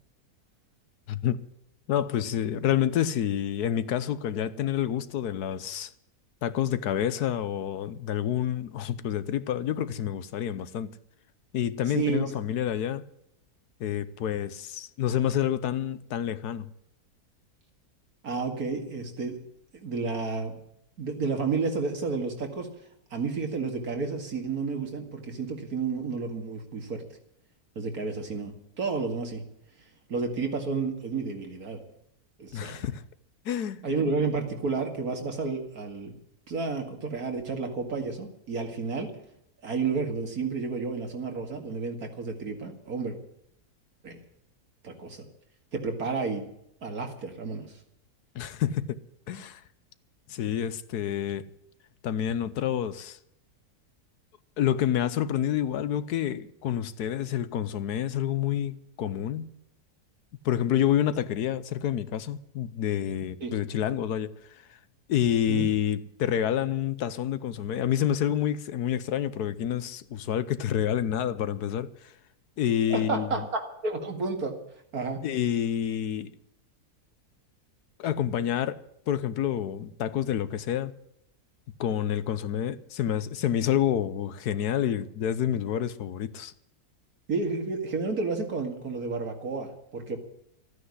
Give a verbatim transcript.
No, pues sí, realmente sí, en mi caso, que ya tener el gusto de las tacos de cabeza o de algún, o pues de tripa, yo creo que sí me gustarían bastante. Y también Sí, teniendo familia de allá, eh, pues no se me hace algo tan, tan lejano. ah, ok, este, de la, de, de la familia esa de, esa de los tacos, a mí fíjate, los de cabeza sí no me gustan porque siento que tienen un, un olor muy, muy fuerte. Los de cabeza sí no, todos los demás sí. Los de tripa son, es mi debilidad. O sea, hay un lugar en particular que vas, vas al, al pues, a cotorrear, a echar la copa y eso, y al final hay un lugar donde siempre llego yo en la zona rosa, donde ven tacos de tripa. Hombre, eh, otra cosa. Te prepara y al after, vámonos. Sí, este, también otros, lo que me ha sorprendido igual, veo que con ustedes el consomé es algo muy común. Por ejemplo, yo voy a una taquería cerca de mi casa, de, pues de Sí. Chilangos, vaya, Ujú. y te regalan un tazón de consomé. A mí se me hace algo muy, ex- muy extraño, porque aquí no es usual que te regalen nada para empezar. Y, Un punto. Ajá. y acompañar, por ejemplo, tacos de lo que sea con el consomé se me, hace- se me hizo algo genial y ya es de mis lugares favoritos. Sí, generalmente lo hacen con, con lo de barbacoa, porque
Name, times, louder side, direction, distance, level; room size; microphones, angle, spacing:
voice 1, 1.1-1.4 1.9-5.9 6.4-10.9 11.5-13.0 13.8-16.7 32.5-33.0 33.4-33.9 48.3-49.0 49.3-49.6 50.3-51.5 52.0-53.2 54.6-59.5 60.4-64.6 65.1-72.1 72.6-73.3 75.2-76.3 78.0-81.0 81.8-86.5, left 10 dB, 85° left, 1.4 m, -28 dB
voice 2, 11.9-12.3 18.2-19.4 19.7-20.6 21.0-22.7 23.1-27.0 27.8-29.4 30.1-31.8 32.4-32.9 33.8-36.2 36.5-39.1 39.6-43.2 44.0-44.2 44.8-45.3 45.7-46.5 46.8-47.7 63.4-63.6 65.5-65.7 72.9-74.6 74.9-75.2 87.3-90.2, right 4 dB, 70° right, 2.5 m, -31 dB
14.0 x 9.4 x 9.6 m
omnidirectional pair, 1.7 m